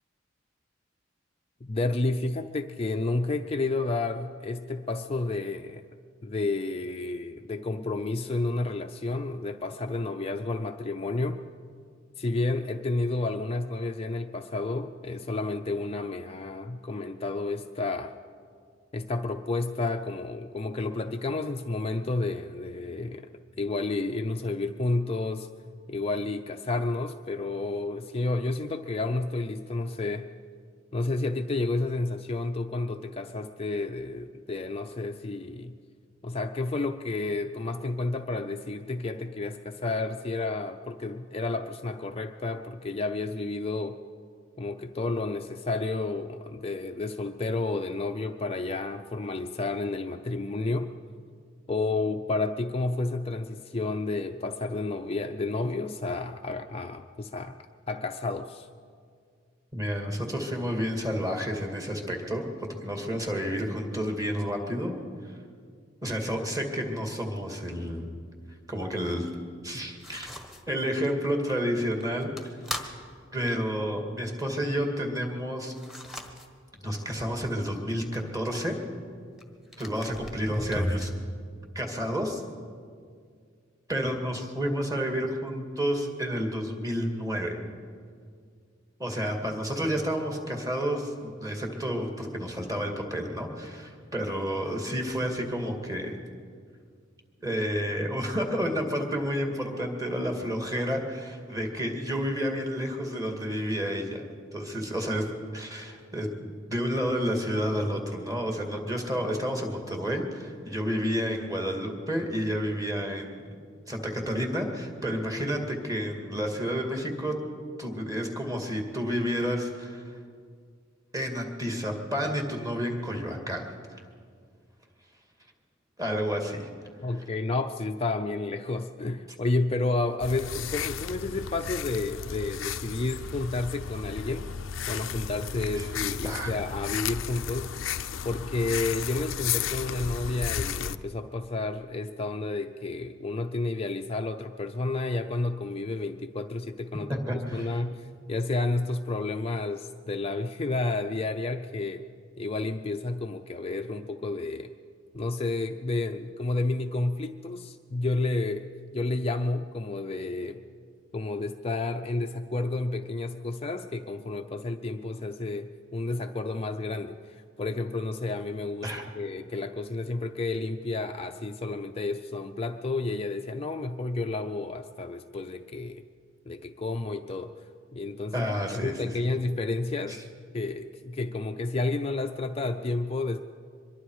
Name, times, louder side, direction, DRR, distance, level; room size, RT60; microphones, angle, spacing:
voice 1, 1.6-5.9 6.2-11.4 12.2-18.1 18.9-23.3 23.6-25.5 25.9-30.3 30.9-35.7 36.2-44.0 44.6-50.9 51.7-57.5 57.9-58.7 127.0-134.5 134.9-137.7 138.2-147.2 147.5-152.0 152.4-154.7 155.1-160.6 161.1-176.0 176.5-177.5 177.9-178.5 178.8-180.2 180.5-183.4, left 2 dB, 30° left, 6 dB, 0.5 m, -31 dB
voice 2, 59.7-64.9 65.2-65.4 66.0-68.0 68.7-69.3 69.6-70.3 70.7-72.5 73.3-75.7 76.8-78.8 79.8-81.1 81.7-82.4 83.9-87.6 89.0-96.2 97.4-104.2 104.5-113.6 113.9-117.4 117.8-120.2 121.1-124.0 126.0-126.7 135.7-135.9 136.2-136.5 147.1-147.8 168.8-169.1 178.3-179.2 180.1-180.2, equal, 20° right, 2 dB, 2.4 m, -30 dB
sound 1, 70.0-70.6 71.0-71.1 71.5-71.6 71.9-72.9 75.7-76.5 76.9-77.0 78.1-78.2 79.4-79.5 79.7-81.1, left 1 dB, ahead, 1.4 m, -35 dB
sound 2, 130.2-141.0, left 8 dB, 85° left, 0.5 m, -34 dB
24.0 x 22.0 x 4.9 m, 2.1 s
head